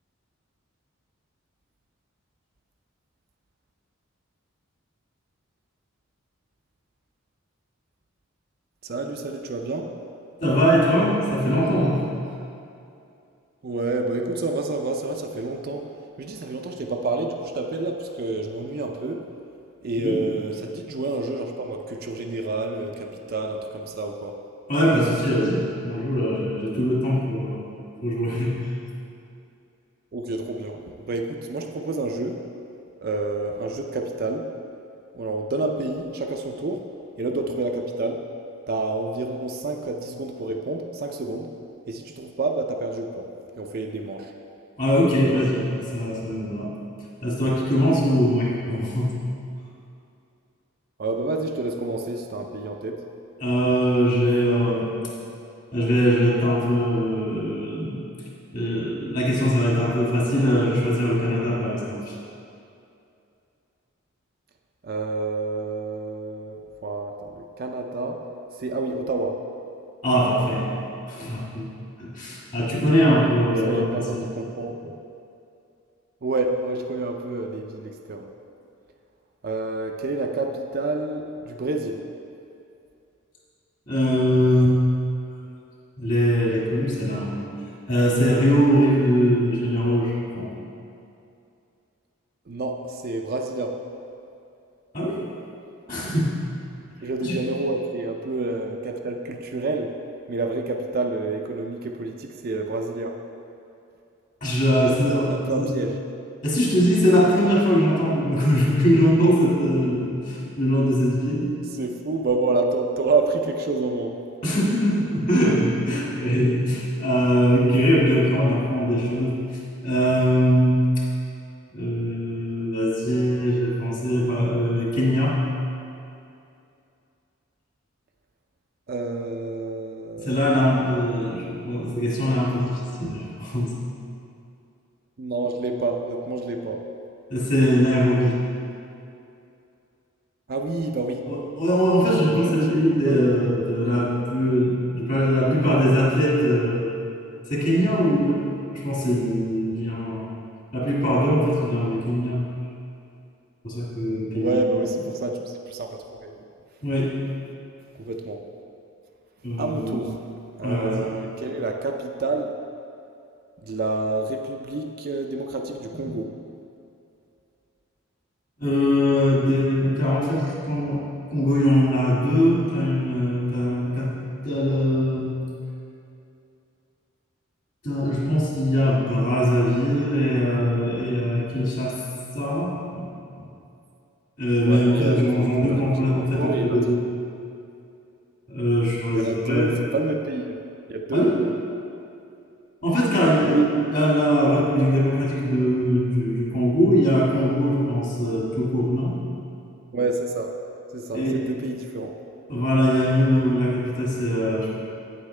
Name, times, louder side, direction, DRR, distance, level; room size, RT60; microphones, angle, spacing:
voice 1, 8.9-9.9 13.6-15.9 16.2-19.2 19.8-24.3 30.1-30.8 31.1-32.4 33.0-34.5 35.1-36.8 37.2-38.2 38.7-41.5 41.9-43.3 43.6-44.3 51.0-53.0 64.8-68.2 68.6-69.4 73.7-75.0 76.2-78.3 79.4-82.0 92.5-93.8 97.0-99.9 100.3-103.2 105.3-106.0 111.8-114.1 128.9-130.5 135.2-136.8 140.5-141.2 142.0-143.5 154.3-156.3 158.0-158.4 159.6-160.2 160.6-162.5 163.6-166.3 184.7-185.8 186.3-186.8 189.1-190.6 190.9-191.5 193.4-193.7 199.9-200.5 200.9-202.1, right 2 dB, 45° right, 3 dB, 0.4 m, -28 dB
voice 2, 10.4-12.1 20.0-20.2 24.7-27.7 28.0-28.7 44.8-46.7 47.2-49.2 53.4-54.9 55.7-58.1 58.5-62.1 70.0-70.7 71.1-71.7 72.0-74.3 83.9-84.7 86.0-87.5 87.9-90.6 94.9-95.2 95.9-96.3 97.2-97.4 104.4-105.7 106.4-111.5 114.4-119.4 119.8-120.8 121.7-125.4 130.2-133.7 137.3-138.4 141.3-146.9 147.5-150.4 150.7-152.5 153.6-154.6 156.8-157.1 159.4-160.0 160.6-161.1 168.6-171.0 171.3-174.2 174.4-175.4 177.8-182.0 182.3-183.1 184.4-187.0 188.5-189.8 191.1-191.4 192.8-193.6 193.9-199.2 201.1-201.4 202.5-204.8, equal, 35° left, -4 dB, 1.7 m, -21 dB
8.9 x 8.2 x 3.3 m, 2.6 s
head